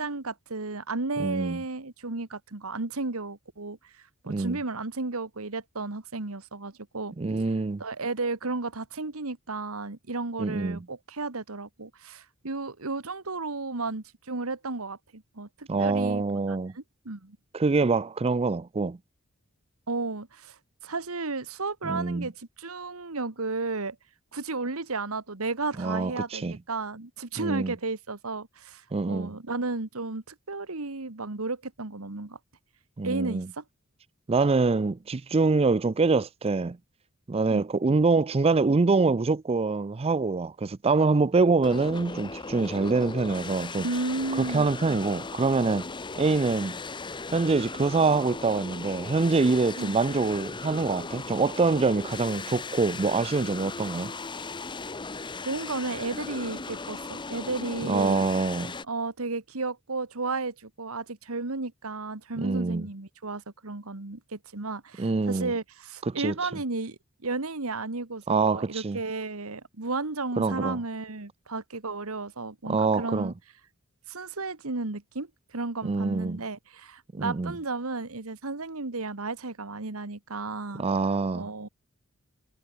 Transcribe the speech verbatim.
식단 같은 음, 안내 종이 같은 거 안 챙겨오고 뭐 음, 준비물 안 챙겨오고 이랬던 학생이었어가지고 음, 또 애들 그런 거 다 챙기니까 이런 음, 거를 음. 꼭 해야 되더라고. 요, 요 정도로만 집중을 했던 것 같아. 뭐 특별히보다는. 어, 음. 크게 막 그런 건 없고, 어, 사실 수업을 하는 게 음, 집중력을 굳이 올리지 않아도 내가 다 어, 해야 그치. 되니까 집중하게 음, 돼 있어서 음, 어, 음, 나는 좀 특별히 막 노력했던 건 없는 것 같아. A는 음. 있어? 나는 집중력이 좀 깨졌을 때, 나는 응. 그 운동, 중간에 운동을 무조건 하고 와. 그래서 땀을 한번 빼고 오면은 좀 집중이 잘 되는 편이어서 좀 그렇게 하는 음, 편이고, 그러면은 A는 현재 이제 교사하고 있다고 했는데, 현재 일에 좀 만족을 하는 것 같아? 좀 어떤 점이 가장 좋고, 뭐 아쉬운 점이 어떤 거야? 좋은 거는 애들이 예뻤어. 애들이 어, 어, 되게 귀엽고 좋아해주고 아직 젊으니까 젊은 음, 선생님이 좋아서 그런 건겠지만 음, 사실 그치, 그치. 일반인이 연예인이 아, 아니고서 그치. 이렇게 무한정 그럼, 그럼. 사랑을 받기가 어려워서 뭔가 어, 그런 그럼. 순수해지는 느낌? 그런 건 음, 봤는데 음, 나쁜 음. 점은 이제 선생님들이랑 나이 차이가 많이 나니까 아, 어,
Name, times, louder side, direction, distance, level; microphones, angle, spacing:
voice 1, 0.0-3.8 4.2-7.1 7.8-17.4 19.9-20.6 20.8-24.0 24.3-32.4 33.0-33.6 37.5-37.6 43.8-45.0 49.8-50.0 55.5-58.3 58.9-73.3 74.1-75.3 75.5-80.8 81.3-81.7, right 3 dB, 75° right, 1.7 m, -33 dB
voice 2, 1.2-1.6 4.3-4.6 7.2-7.8 10.4-10.8 15.7-16.7 17.5-19.0 21.8-22.3 25.8-26.6 27.4-27.7 28.9-29.3 33.0-33.5 34.3-36.8 37.3-43.9 44.4-45.9 46.2-46.7 47.3-54.1 57.8-58.8 62.4-62.9 65.0-65.5 66.1-66.3 68.3-69.0 70.4-70.8 72.7-73.3 75.8-76.4 77.1-77.5 80.8-81.5, right 3 dB, 25° right, 0.4 m, -25 dB
sound 1, 41.6-58.8, left 4 dB, 20° left, 0.8 m, -37 dB
head